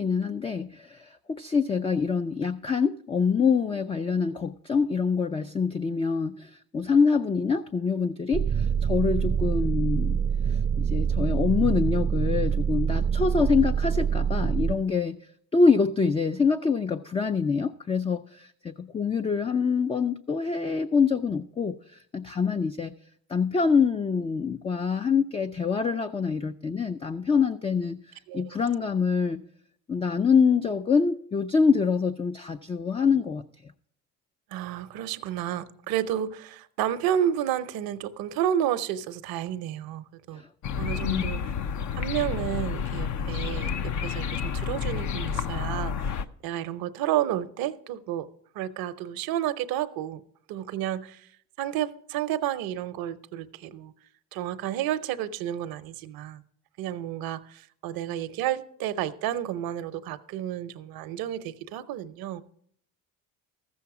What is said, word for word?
는 한데 혹시 제가 이런 약한 업무에 관련한 걱정 이런 걸 말씀드리면 뭐 상사분이나 동료분들이 저를 쪼끔 이제 저의 업무 능력을 조금 낮춰서 생각하실까 봐 이런 게 또 이것도 이제 생각해 보니까 불안이네요. 그래서 제가 공유를 한 번도 해 본 적은 없고 다만 이제 남편과 함께 대화를 하거나 이럴 때는 남편한테는 이 네. 불안감을 나눈 적은 요즘 들어서 좀 자주 하는 것 같아요. 아 그러시구나. 그래도 남편분한테는 쪼끔 털어놓을 수 있어서 다행이네요. 그래도 어느 정도 한 명은 이렇게 옆에 옆에서 이렇게 좀 들어주는 분이 있어야 내가 이런 거 털어놓을 때 또 뭐 뭐랄까 또 시원하기도 하고 또 그냥 상대 상대방이 이런 걸 또 이렇게 뭐 정확한 해결책을 주는 건 아니지만 그냥 뭔가 어 내가 얘기할 데가 있다는 것만으로도 가끔은 정말 안정이 되기도 하거든요.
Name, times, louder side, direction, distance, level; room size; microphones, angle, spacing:
voice 1, 0.0-10.2 10.5-15.2 15.5-22.9 23.3-28.0 28.3-29.4 29.9-33.4 40.3-40.5 41.0-41.2, left 5 dB, 15° left, 0.3 m, -25 dB
sound 1, 8.3-14.8, right 7 dB, 30° right, 0.6 m, -25 dB
voice 2, 34.5-40.4 40.8-41.4 41.9-48.3 48.5-50.2 50.5-51.3 51.6-53.9 54.3-56.4 56.8-62.4, right 11 dB, 70° right, 0.8 m, -31 dB
Outside Ambience with Birds and Cars, 40.6-46.2, left 7 dB, 50° left, 0.6 m, -30 dB
14.0 x 7.1 x 4.8 m
supercardioid pair, 70°, 37 cm